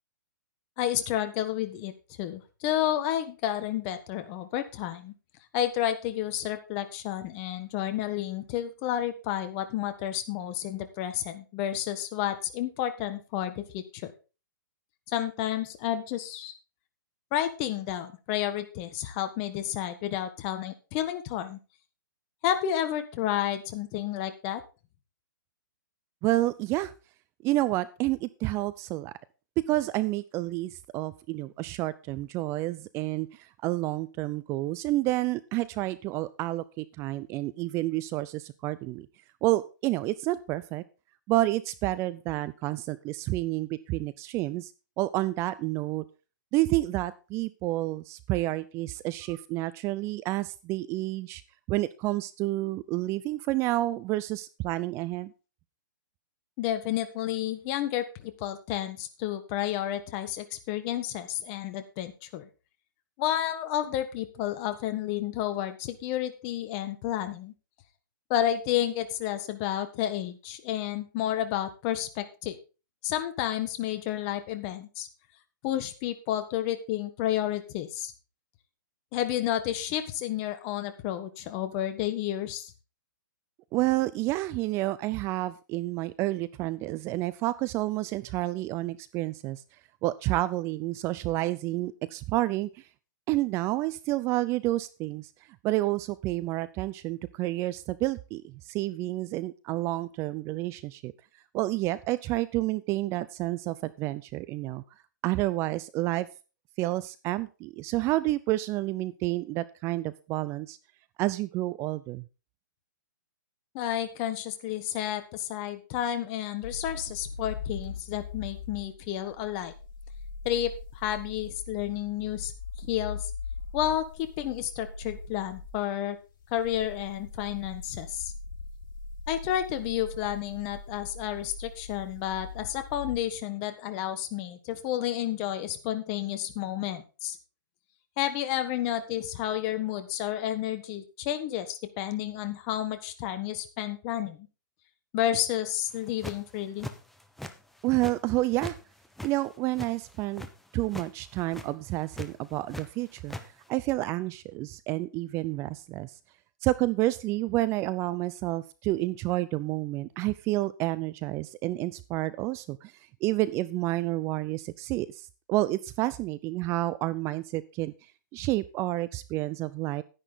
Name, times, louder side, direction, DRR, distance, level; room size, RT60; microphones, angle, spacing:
voice 1, 0.8-5.1 5.5-14.1 15.1-16.5 17.3-21.6 22.4-24.6 56.6-62.5 63.2-67.5 68.3-72.6 73.0-75.1 75.6-78.1 79.1-82.7 113.7-119.7 120.4-122.5 122.8-123.3 123.7-126.2 126.5-128.3 129.3-137.4 138.2-144.5 145.1-146.9, left 12 dB, 35° left, 10 dB, 1.5 m, -31 dB
voice 2, 26.2-26.9 27.4-29.1 29.7-39.1 39.4-40.8 41.3-44.7 45.0-46.0 46.5-51.4 51.7-55.3 83.7-89.6 90.0-92.9 93.3-95.3 95.6-101.1 101.5-104.8 105.2-106.3 106.8-110.8 111.2-112.2 147.8-148.8 149.2-150.5 150.7-156.1 156.6-167.9 168.3-170.0, right 17 dB, 25° right, 16 dB, 0.4 m, -29 dB
sound 1, 116.6-125.8 126.4-133.2, left 4 dB, 65° left, 4.0 m, -41 dB
sound 2, 145.9-146.5 146.8-147.5 147.8-148.8 149.0-150.5 150.8-151.1 151.4-151.7 152.1-152.8 153.1-153.4, left 1 dB, ahead, 1.0 m, -39 dB
11.0 x 10.0 x 4.0 m, 0.32 s
hypercardioid pair, 140°, 11 cm